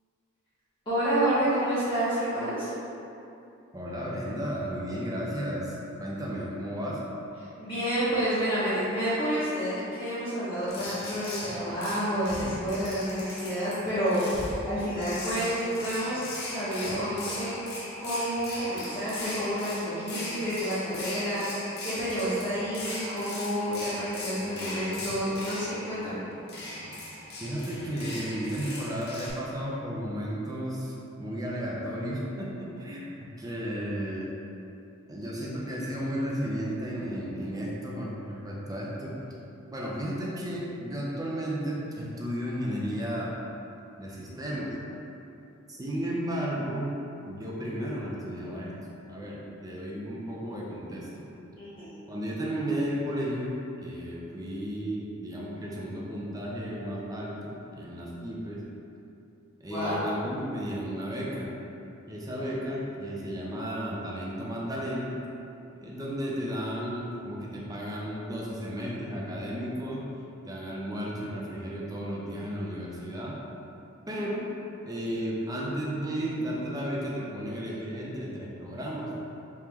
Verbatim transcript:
Hola Jorge, ¿cómo estás? ¿Qué más? Hola Brenda, muy bien, gracias. Cuéntame, ¿cómo vas? Bien, pues mira, me, me da curiosidad ya que hemos hablado tanto del trabajo, de la escuela, de la universidad, pero al final pues no hemos sabido o no sé cómo comenzaste, cómo la escogiste, la carrera, qué te llevó hasta ahí, cómo te pareció ese momento, no sé, cuéntame. Fíjate que en mi vida escolar he pasado por momentos muy aleatorios que yo siento que he sido muy resiliente en, en, en esto con respecto a esto. Bueno, fíjate que yo actualmente estudio ingeniería de sistemas. Sin embargo, yo primero no estudiaba esto. A ver, te doy un poco de contexto. Ujú. Cuando yo terminé el colegio, eh, fui, digamos que el segundo puntaje más alto en las IFES. Eh, Wow. a mí me dieron una beca. Esa beca eh, se llama Talento Magdalena, en donde te dan, como que te pagan doce semestres académicos, te dan almuerzo y refrigerio todos los días en la universidad, pero eh, antes de darte la beca te ponen a elegir entre tres programas.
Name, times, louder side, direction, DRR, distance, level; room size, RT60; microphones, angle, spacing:
voice 1, 0.9-2.7 7.6-16.3 16.5-17.5 18.0-21.5 21.8-26.2 51.6-52.0 59.7-60.0, equal, 25° left, -14 dB, 0.8 m, -29 dB
voice 2, 3.7-7.0 27.4-33.1 33.4-34.3 35.1-39.3 39.7-43.4 44.0-44.8 45.7-47.0 47.3-48.7 49.1-51.3 52.1-58.6 59.6-61.5 62.1-65.2 65.8-70.1 70.4-73.4 74.1-74.4 74.8-79.1, equal, 20° right, -4 dB, 0.5 m, -33 dB
sound 1, 10.7-29.3, left 1 dB, 55° left, 0.7 m, -39 dB
3.1 x 2.9 x 3.5 m, 2.8 s
head